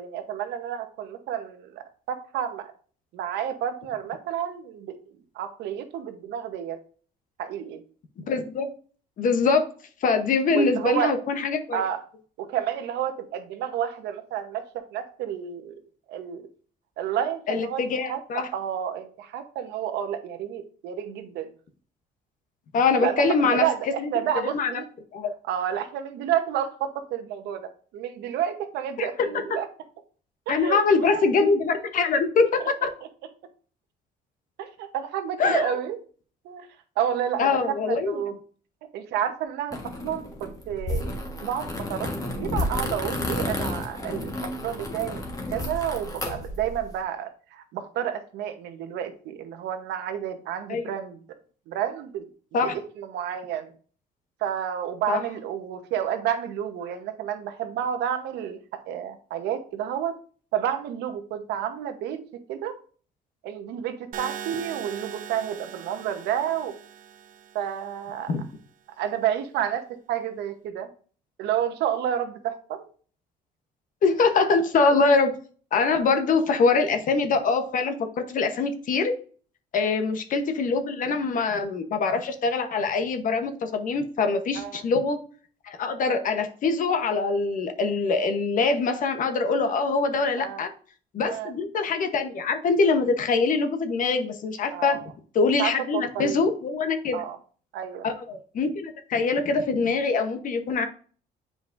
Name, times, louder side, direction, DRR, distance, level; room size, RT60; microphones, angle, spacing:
voice 1, 0.0-2.7 3.1-4.9 5.3-6.8 7.4-7.8 10.5-11.2 11.7-12.0 12.4-15.7 16.1-16.4 17.0-21.5 23.0-24.8 25.5-29.7 30.5-31.2 32.6-32.7 34.6-36.0 36.4-36.7 37.0-37.6 37.8-38.4 38.9-41.1 41.4-42.1 42.4-45.2 45.5-51.2 51.7-52.3 52.5-53.7 54.4-60.1 60.5-62.2 62.5-62.8 63.4-66.8 67.5-68.3 69.0-70.9 71.4-72.8 79.7-79.9 84.5-84.8 90.4-90.6 91.3-91.5 94.7-95.1 95.6-96.5 97.1-97.4 97.7-98.1, right 9 dB, 85° right, 7 dB, 1.0 m, -30 dB
voice 2, 8.2-8.7 9.2-9.6 10.0-11.8 17.5-18.5 22.7-23.7 24.0-24.1 24.4-24.7 25.1-25.3 29.0-29.1 30.5-32.9 35.4-35.8 37.4-38.2 50.7-50.9 52.5-52.7 55.1-55.2 68.3-68.4 74.0-75.3 75.7-77.9 78.3-79.1 79.7-85.2 85.6-90.7 91.1-95.0 95.3-97.2 98.0-100.8, left 4 dB, 50° left, 7 dB, 1.0 m, -23 dB
sound 1, 39.7-46.9, left 1 dB, 20° left, 1.4 m, -31 dB
sound 2, 64.1-68.1, right 9 dB, 55° right, 0.8 m, -40 dB
8.0 x 5.0 x 2.6 m, 0.42 s
cardioid pair, 110°, 17 cm